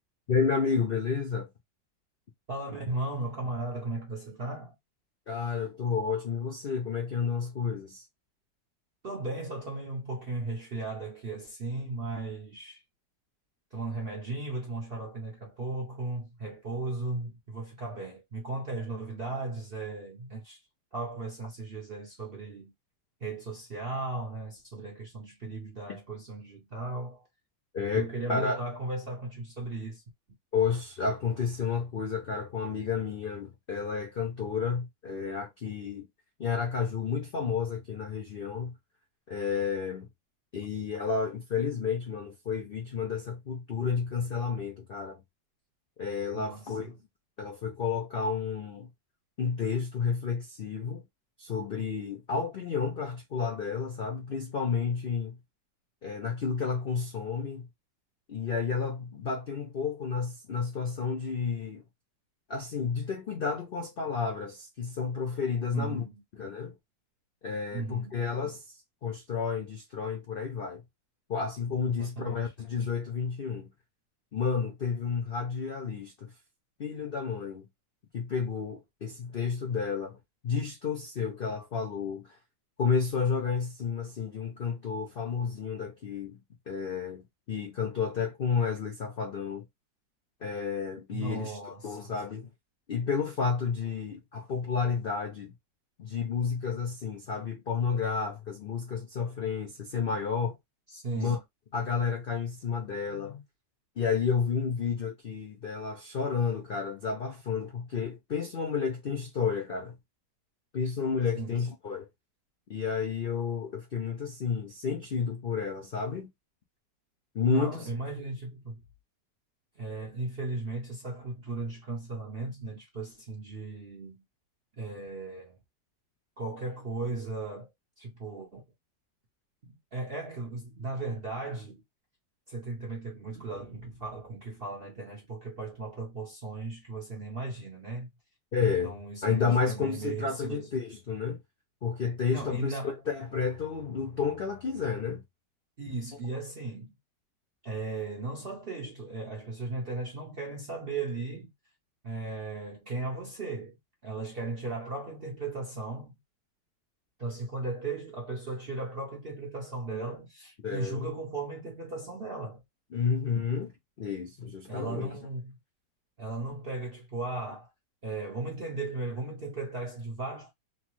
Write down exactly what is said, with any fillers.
E aí, meu amigo, beleza? Fala, meu irmão, meu camarada, como é que você tá? Cara, eu tô ótimo. E você? Como é que andam as coisas? Tô bem, só tô meio um pouquinho resfriado aqui assim, mas tomando remedinho, vou tomar um xarope daqui a pouco, repouso e vou ficar bem. Me conta aí as novidades, é, a gente tava conversando esses dias aí sobre rede social, né, sobre a questão dos perigos da exposição digital, e eu É, queria voltar cara, a conversar contigo sobre isso. hoje aconteceu uma coisa, cara, com uma amiga minha. Ela é cantora, é, aqui em Aracaju, muito famosa aqui na região. É, e ela, infelizmente, mano, foi vítima dessa cultura de cancelamento, cara. Ela Nossa. foi, ela foi colocar um, um texto reflexivo sobre a opinião particular dela, sabe? Principalmente em é, naquilo que ela consome, e aí ela bateu um pouco na, na situação de, assim, de ter cuidado com as palavras que são proferidas na Uhum. música, né? É porque Uhum. elas constroem, destroem, por aí vai. Assim como diz Exatamente. Provérbios dezoito, vinte e um. Mano, teve um radialista, filho da mãe, que pegou esse texto dela, distorceu o que ela falou, começou a jogar em cima assim de um cantor famosinho daqui, é, que cantou até com Wesley Safadão, é, e ele estourou, Nossa. sabe? E pelo fato de a popularidade de músicas assim, sabe, pornográficas, músicas de sofrência ser maior, mano, Sim. a galera caiu em cima dela. E aí eu vi um vídeo aqui dela chorando, cara, desabafando, porque pensa numa mulher que tem história, cara. Pensa numa mulher que tem Sim. história. E aí eu, eu fiquei muito assim, sentido por ela, sabe? Muito. Não, imagina, tipo, é, infelizmente, essa cultura de cancelamento, né? Tipo assim, de é, qualquer coisa, tipo, é, é aquilo. Na verdade, você tem que também ter muito cuidado com o que fala, com o que fala na internet, porque pode tomar proporções que você nem imagina, né? É, Então, isso me ainda deixa mais quando também se meio trata de receoso. texto, né? Porque texto Não, a pessoa ainda interpreta o- do tom que ela quiser, né? isso, e assim, é, não só texto, é, as pessoas na internet não querem saber ali é, quem é você. Elas querem tirar a própria interpretação. Então, assim, quando é texto, a pessoa tira a própria interpretação dela e julga Dela. conforme a interpretação dela. Uhum. Isso, Ela justamente. não, ela não pega, tipo, ah, é, vamos entender primeiro, vamos interpretar isso de vários.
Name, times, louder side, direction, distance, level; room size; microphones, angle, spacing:
voice 1, 0.3-1.5 5.3-8.0 27.7-28.6 30.5-36.1 36.4-38.7 39.3-40.1 40.5-45.2 46.0-47.0 47.4-48.9 49.4-51.0 51.4-55.4 56.0-57.7 58.3-61.8 62.5-66.0 66.3-66.8 67.4-68.6 69.0-70.8 71.3-73.7 74.3-76.3 76.8-77.7 78.1-80.2 80.4-82.3 82.8-86.4 86.7-89.6 90.4-91.6 91.8-92.5 92.9-95.5 96.0-100.6 101.2-101.4 101.7-103.4 104.0-110.0 110.7-112.1 112.7-116.3 117.3-117.9 138.5-138.9 139.2-141.4 141.8-145.2 160.6-161.1 162.9-165.1, left 5 dB, 75° left, 0.5 m, -31 dB
voice 2, 2.5-4.8 9.0-12.8 13.7-20.6 20.9-22.7 23.2-27.3 27.9-30.0 46.3-46.8 65.7-66.2 67.7-68.2 72.0-72.4 91.1-92.0 100.9-101.4 111.3-111.5 117.5-118.8 119.8-124.2 124.8-125.6 126.4-127.7 128.0-128.6 129.9-131.8 132.5-138.1 138.8-140.7 142.3-143.0 145.8-146.9 147.6-151.5 152.0-156.1 157.2-162.6 164.7-165.6 166.2-167.7 168.0-170.5, right 2 dB, 60° right, 0.6 m, -36 dB
3.1 x 2.1 x 3.0 m
omnidirectional pair, 1.9 m